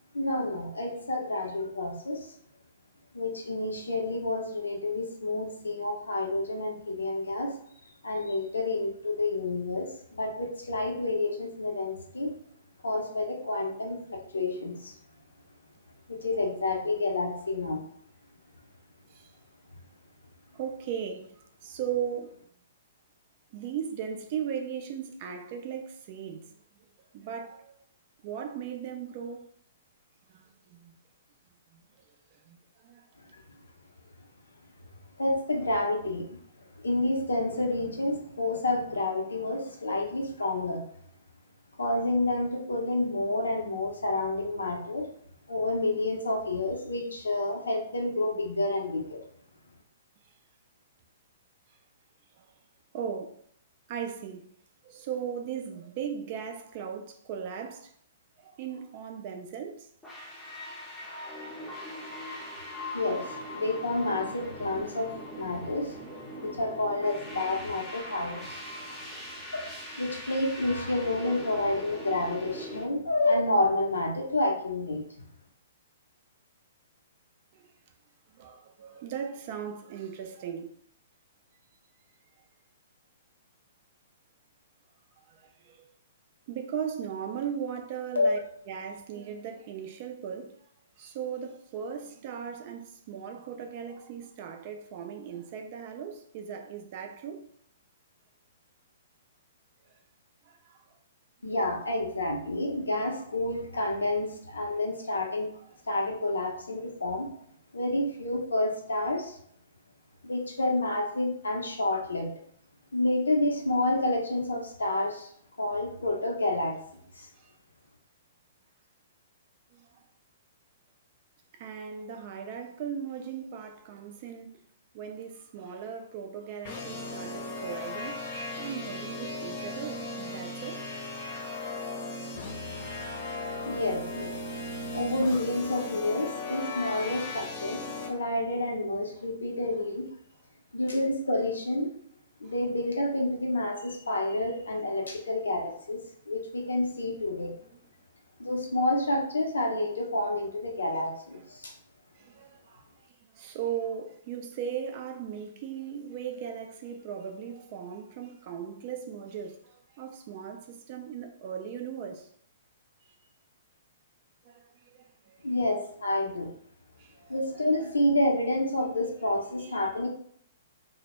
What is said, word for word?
No, no, it's a gradual process, which initially was relatively smooth sea of hydrogen and helium gas and later into the universe, but with slight variations in the density caused by the quantum fluctuations, which is exactly galaxy now. Okay, so these density variations acted like seeds, but what made them grow? That's the gravity. In these denser regions, the force of gravity was slightly stronger, causing them to pull in more and more surrounding matter over millions of years, which uh, helped them grow bigger and bigger. Oh, I see. So these big gas clouds collapsed in on themselves? Yes, they form massive clumps of matters, which are called as dark matter clouds, which play a crucial role in providing gravitational and normal matter to accumulate. That sounds interesting. Because normal water like gas needed that initial pull, so the first stars and small photogalaxies started forming inside the halos. Is that is that true? Yeah, exactly. Gas cooled, condensed, and then starting started collapsing to form very few first stars, which were massive and short-lived. Later, these small collections of stars called protogalaxies. And the hierarchical merging part comes in when these smaller proto-galaxies started colliding and merging with each other. Is that so? Yes, over millions of years, these smaller structures collided and merged repeatedly. Due to this collision, they built up into the massive spiral and elliptical galaxies, which we can see today. Those small structures are later formed into the galaxies. So you say our Milky Way galaxy probably formed from countless mergers of small systems in the early universe. Yes, I do. We still see the evidence of this process happening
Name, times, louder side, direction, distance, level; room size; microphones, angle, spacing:
voice 1, 0.1-2.3 3.1-7.5 8.0-12.3 12.8-14.9 16.1-17.8 35.2-36.3 36.8-40.8 41.8-45.1 45.5-49.2 62.9-65.9 66.4-68.6 69.5-69.6 70.0-75.0 88.2-88.3 101.4-105.5 105.9-107.3 107.7-109.4 110.2-112.3 112.9-115.3 115.6-116.7 117.2-117.3 133.6-134.3 134.9-140.1 140.7-141.9 142.4-147.5 148.4-151.7 165.4-166.5 167.3-170.1, left 2 dB, 80° left, 0.6 m, -29 dB
voice 2, 16.2-16.8 19.1-19.3 20.5-22.5 23.5-26.9 27.1-27.8 28.2-29.5 30.3-31.0 31.7-31.8 32.4-33.1 52.3-52.5 52.9-53.4 53.9-54.5 54.8-57.9 58.4-59.9 77.5-77.7 78.3-80.7 85.3-85.9 86.5-88.4 88.7-90.6 91.0-97.5 100.4-100.9 104.6-104.7 117.4-117.5 119.7-120.0 121.5-124.6 124.9-128.3 128.6-130.9 133.4-133.5 142.4-142.5 147.6-147.8 152.1-152.8 153.3-162.3 164.4-165.4 167.0-167.2 167.5-167.6 169.6-169.8, right 8 dB, 45° right, 0.4 m, -38 dB
sound 1, 60.0-72.9, left 1 dB, 5° left, 0.6 m, -41 dB
sound 2, 126.6-138.1, left 2 dB, 40° left, 0.7 m, -37 dB
2.0 x 2.0 x 2.9 m
figure-of-eight pair, 120°, 0 cm